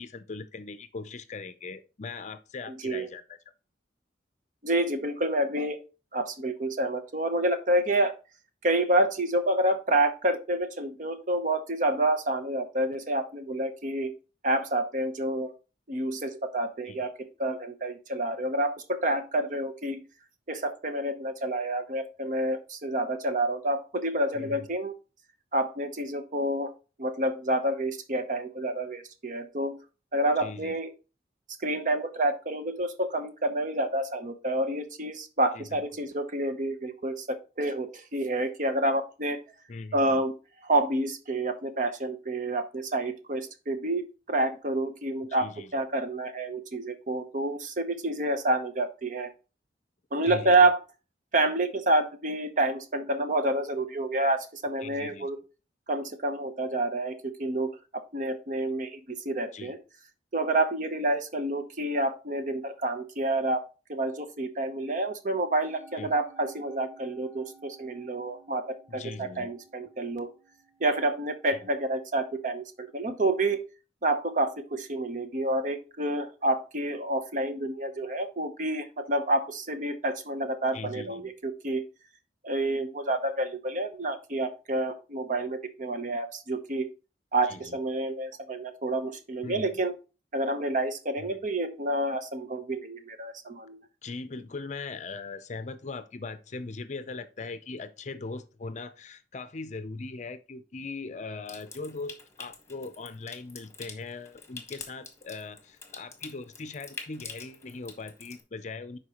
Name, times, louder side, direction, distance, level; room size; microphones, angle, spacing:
voice 1, 0.0-3.4 16.9-17.0 24.3-24.7 30.4-30.7 35.5-35.8 39.7-40.2 45.3-45.7 50.3-50.7 54.8-55.3 59.5-59.7 66.0-66.1 68.9-69.5 71.5-71.6 80.7-81.3 87.5-87.8 89.4-89.8 91.2-91.4 94.0-109.0, left 3 dB, 40° left, 0.5 m, -40 dB
voice 2, 2.7-3.1 4.6-5.8 6.1-8.1 8.6-14.1 14.4-15.5 15.9-17.1 17.4-20.0 20.5-24.9 25.5-26.7 27.0-29.8 30.1-30.9 31.6-39.4 39.9-40.3 40.6-49.3 50.1-50.8 51.3-55.4 55.9-59.8 60.3-63.6 63.9-70.3 70.8-73.6 74.0-81.8 82.4-86.9 87.3-89.9 90.3-93.8, right 1 dB, 45° right, 0.9 m, -28 dB
Musical instrument, 65.6-72.0, right 3 dB, 5° right, 2.8 m, -55 dB
Water tap faucet / Sink (filling or washing) / Trickle dribble, 101.5-108.4, left 5 dB, 15° left, 1.3 m, -46 dB
11.0 x 4.4 x 3.0 m
head